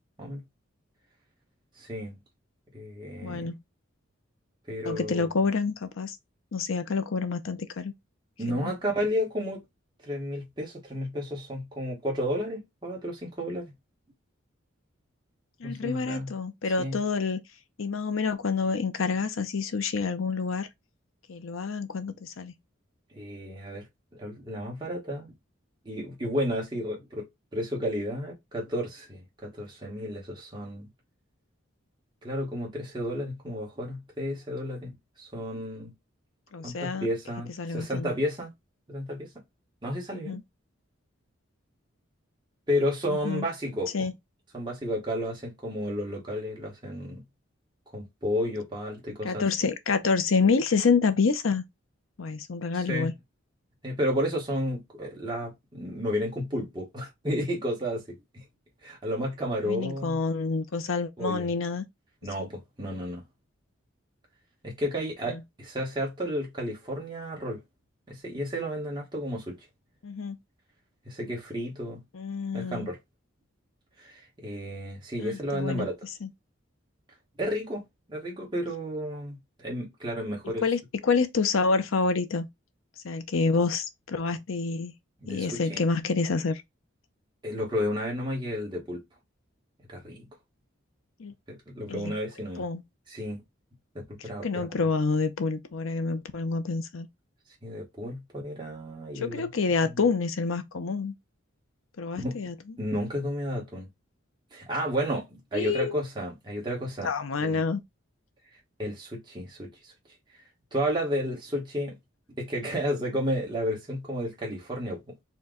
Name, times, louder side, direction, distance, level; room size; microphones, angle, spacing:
voice 1, 1.8-2.2 2.7-3.5 4.7-5.3 8.4-9.6 10.0-13.7 15.6-16.3 16.8-17.0 23.1-23.8 24.1-25.3 25.8-27.3 27.5-30.9 32.2-35.9 36.6-38.5 38.9-39.3 39.8-40.4 42.7-43.9 44.5-47.2 47.9-49.4 52.7-53.1 53.8-58.4 58.8-60.2 61.2-61.5 62.2-63.2 64.6-67.6 68.1-69.6 71.0-72.0 72.5-73.0 74.0-76.0 77.4-77.8 78.1-80.6 85.2-85.9 87.4-89.0 89.9-90.3 91.5-92.6 93.1-93.4 93.9-94.7 97.6-99.5 99.8-100.0 102.1-102.4 102.8-103.9 104.5-107.1 107.4-107.6 108.8-109.9 110.7-112.0 112.4-115.1, equal, 20° right, 1.3 m, -32 dB
voice 2, 3.2-3.6 4.8-6.2 6.5-7.9 8.5-8.7 15.6-17.4 17.8-20.7 21.3-22.5 36.5-37.1 37.6-38.1 40.1-40.4 43.1-43.5 43.9-44.1 49.2-51.6 52.2-53.1 59.6-61.8 62.4-62.5 65.3-65.4 70.0-70.4 72.1-72.9 75.2-75.9 76.2-76.3 80.6-82.5 83.0-84.9 85.3-86.6 91.2-91.3 91.9-92.1 92.6-92.8 94.4-97.1 99.2-101.1 102.0-102.5 105.5-106.0 107.0-107.8, left 4 dB, 80° left, 0.6 m, -28 dB
4.4 x 2.2 x 3.7 m
head